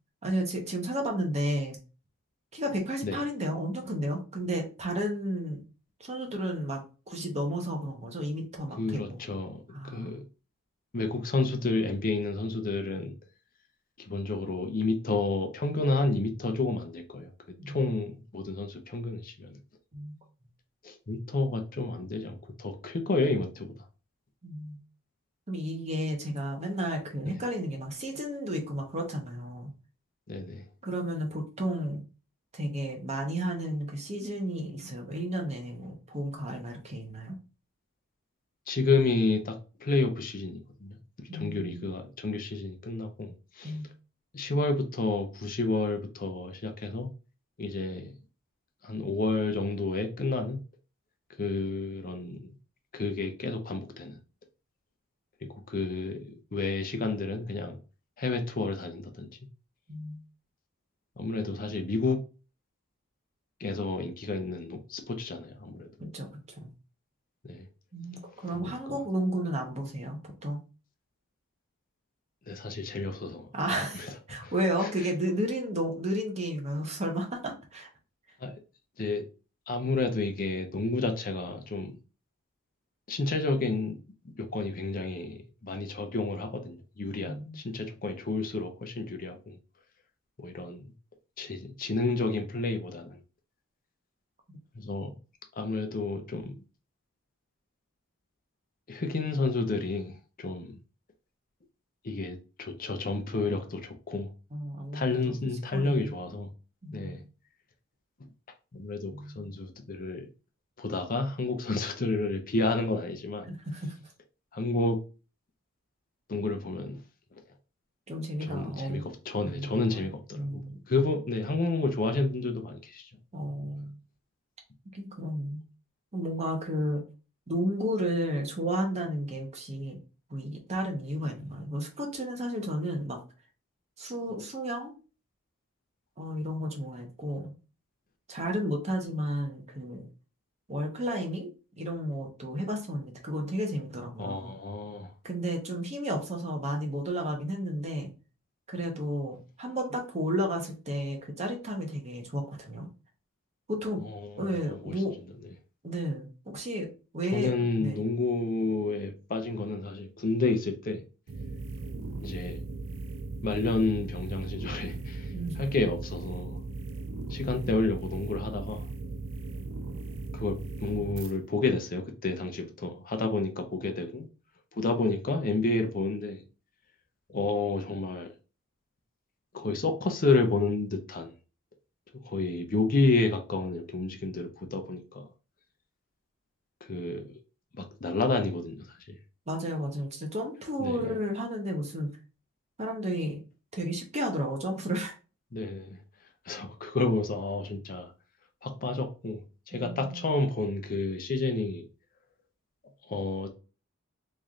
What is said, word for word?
아니요, 지, 지금 찾아봤는데, 키가 네. 백팔십팔인데요. 엄청 큰데요. 근데 다른 선수들은 막 구십 넘어서 그런 거죠. 이 미터 막 되고. 그렇죠. 아, 그 외국 선수들, 엔비에이에 있는 선수들은 기본적으로 이 미터, 평균은 한 이 미터 조금 안 될 거예요. 그 총 모든 선수 평균을 치면 음, 이 미터가 좀 안 되지 않고 더 클 거예요, 이마트보다. 음. 그럼 이게 제가 맨날 그 네. 헷갈리는 게 막 시즌도 있고 막 그렇잖아요. 네네. 그러면은 보통 되게 많이 하는 그 시즌이 있어요. 뭐 일 년 내내 뭐 봄, 가을 막 이렇게 있나요? 지금이 딱 플레이오프 시즌이거든요. 정규 음, 리그가, 정규 시즌이 끝나고 음, 시월부터 구, 시월부터 시작해서 이제 한 오월 정도에 끝나는 그런 그게 계속 반복되는 그리고 그 외의 시간들은 그냥 해외 투어를 다닌다든지 음, 아무래도 사실 미국에서 인기가 있는 노- 스포츠잖아요. 아무래도 그렇죠, 그렇죠. 네 음, 그럼 그러니까 한국 농구는 안 보세요, 보통? 네, 사실 재미없어서 아, 잘 안 봅니다. 왜요? 그게 느, 느린, 농, 느린 게임인가요? 설마? 아, 이제 아무래도 이게 농구 자체가 좀 신체적인 요건이 굉장히 많이 적용을 하거든요. 유리한 음, 신체 조건이 좋을수록 훨씬 유리하고 뭐 이런 지, 지능적인 플레이보다는 그래서 아무래도 좀 흑인 선수들이 좀 이게 좋죠. 점프력도 좋고 어, 탈, 아무래도 탄력이 스포는. 좋아서 네 음, 아무래도 그 음, 선수들을 보다가 한국 선수들을 비하하는 건 아니지만 한국 농구를 보면 좀 재미가 전 없, 재미가 없, 저는 네, 없는 저는 거. 재미가 없더라고. 음, 그분 네 한국 농구 좋아하시는 분들도 많이 계시죠. 어, 하긴 그럼 뭔가 그 농구를 좋아한다는 게 혹시 뭐 이- 다른 이유가 있나요? 뭐 스포츠는 사실 저는 막 수, 수영 어, 이런 거 좋아했고 잘은 못하지만 그 월클라이밍 이런 것도 해봤었는데 그건 되게 재밌더라고요. 어, 근데 좀 힘이 없어서 많이 못 올라가긴 했는데 그래도 한 번 딱 올라갔을 때 그 짜릿함이 되게 좋았거든요. 보통 네, 어, 뭐, 멋있습니다. 네. 네, 혹시 왜, 저는 네, 농구에 빠진 거는 사실 군대 있을 때 이제 말년 병장 시절에 할 음, 게 없어서 시간 때우려고 농구를 하다가 그걸 농구를 보게 됐어요. 그때 당시부터 하다 보니까 보게 되고 보다 보니까 엔비에이를 보는데 어 정말 거의 서커스를 보는 듯한 거의 묘기에 가까운 이렇게 움직임들을 보다 보니까 그 막 날아다니거든요, 사실. 맞아요, 맞아요. 진짜 네, 점프를 하는데 무슨 사람들이 되게 쉽게 하더라고, 점프를. 네. 그래서 그걸 보면서 아, 진짜 확 빠졌고 제가 딱 음, 처음 본 그 시즌이 어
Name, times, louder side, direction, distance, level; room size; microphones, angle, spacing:
voice 1, 0.2-1.8 2.5-5.6 6.0-9.2 9.7-10.2 17.6-17.9 19.9-20.2 24.4-24.8 25.5-29.7 30.8-32.0 32.5-37.4 41.3-41.9 43.6-43.9 59.9-60.2 66.0-66.3 66.6-66.7 67.9-70.6 73.5-77.9 87.2-87.6 94.5-94.6 104.5-105.4 105.7-106.1 106.8-107.2 109.1-109.5 113.4-114.1 118.1-119.1 119.4-120.8 123.3-124.0 124.9-125.6 126.1-127.0 127.5-130.0 130.3-133.2 134.0-134.9 136.2-137.5 138.3-140.1 140.7-141.5 141.8-144.5 145.2-148.1 148.7-152.9 153.7-154.1 154.4-155.2 155.8-158.0 165.3-165.6 189.5-192.1 192.8-193.4 193.7-195.1 199.7-200.2, equal, 35° right, 0.9 m, -33 dB
voice 2, 8.7-10.2 10.9-13.1 14.0-17.3 17.7-19.6 20.8-23.7 30.3-30.6 38.7-41.0 41.3-43.8 44.3-47.1 47.6-48.1 48.8-50.6 51.4-52.5 52.9-54.2 55.5-57.8 58.2-59.4 61.2-62.2 63.6-65.9 67.4-67.7 68.5-68.7 72.5-74.1 74.4-74.5 74.8-74.9 78.4-78.5 79.0-79.3 79.7-82.0 83.1-84.0 84.2-89.6 90.4-90.9 91.4-93.2 94.8-95.1 95.6-96.6 98.9-100.8 102.0-104.3 104.9-106.5 106.9-107.2 108.7-110.3 110.8-113.5 114.5-115.0 116.3-117.0 118.2-123.1 144.2-145.1 154.0-155.0 157.3-161.0 162.2-162.6 163.4-165.3 165.6-166.6 167.3-168.9 170.3-174.3 174.7-176.4 177.3-178.3 179.5-181.3 182.2-185.3 186.9-187.3 187.8-189.2 190.8-191.0 195.5-196.0 196.5-198.1 198.6-199.4 199.7-201.8 203.1-203.5, left 3 dB, 45° left, 0.6 m, -30 dB
sound 1, 161.3-171.3, right 3 dB, 80° right, 0.5 m, -38 dB
3.2 x 2.6 x 3.7 m
head